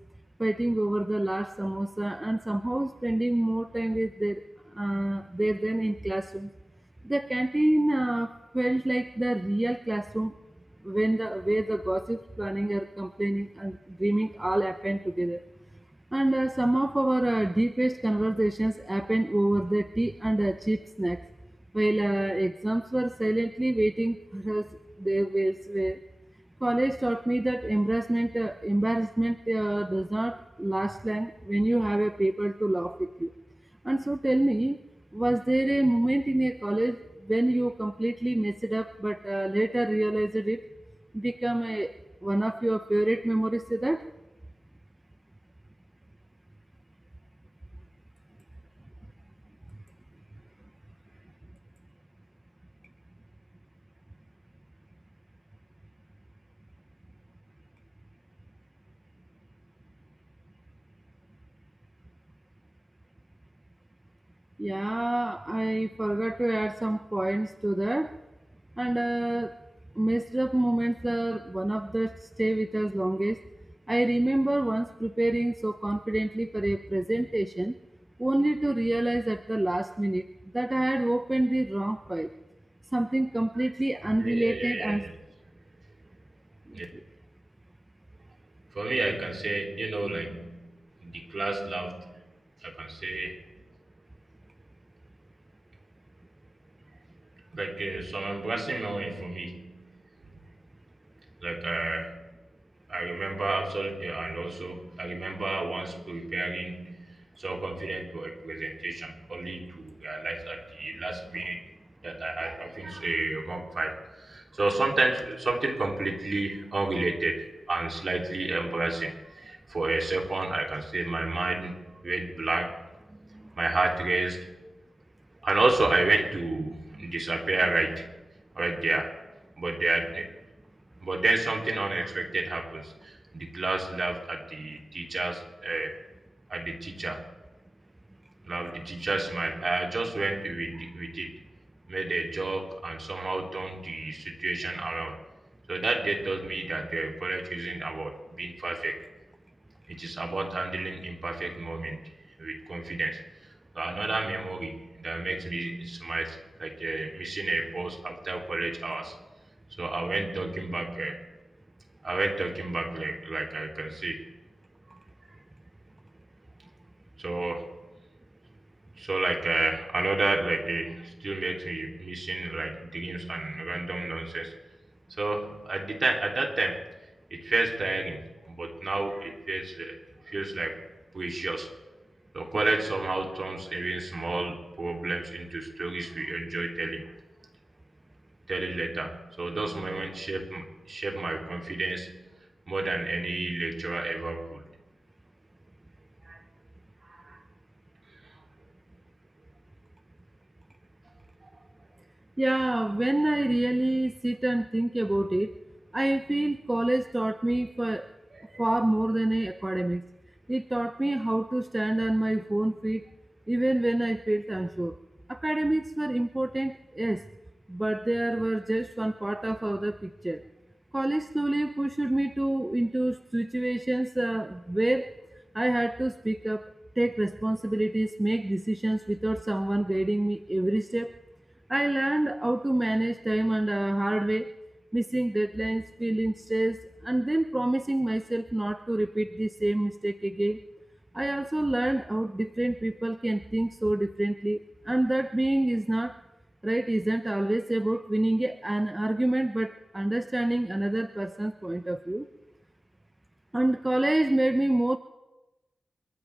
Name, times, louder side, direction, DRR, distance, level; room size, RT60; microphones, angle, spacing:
voice 1, 0.4-4.4 4.7-6.5 7.0-10.3 10.8-15.5 16.1-21.2 21.7-24.7 25.0-26.0 26.6-33.3 33.8-34.8 35.1-40.6 41.1-41.9 42.2-44.0 64.6-68.2 68.8-69.5 70.0-73.4 73.9-77.7 78.2-80.2 80.5-82.3 82.9-85.1 86.7-86.8 123.3-123.5 202.4-205.6 205.9-208.1 208.6-210.0 210.5-213.0 213.5-215.0 215.3-217.2 217.7-220.4 220.9-225.2 225.5-226.7 227.0-231.2 231.7-234.5 234.9-240.6 241.1-244.6 244.8-246.2 246.6-252.3 253.5-255.0, right 1 dB, 20° right, 9 dB, 0.6 m, -27 dB
voice 2, 84.2-85.1 86.7-86.9 88.7-90.6 91.0-92.2 92.6-93.4 97.5-100.0 100.3-100.4 101.4-102.2 102.9-111.6 112.0-122.7 123.6-124.6 125.4-128.1 128.6-129.1 129.6-130.3 131.0-136.0 136.5-137.2 138.5-141.3 141.9-145.1 145.7-148.1 148.4-149.0 149.9-152.0 152.4-159.1 159.8-161.2 162.0-164.3 167.2-167.7 169.0-174.5 175.2-176.8 177.3-180.0 180.3-180.8 181.1-181.7 182.3-187.1 188.5-192.3 192.7-194.6 196.3-196.4 197.1-197.4 208.3-208.6, right 2 dB, 55° right, 0 dB, 3.4 m, -31 dB
27.0 x 14.0 x 3.6 m, 1.1 s
cardioid pair, 65°, 0 cm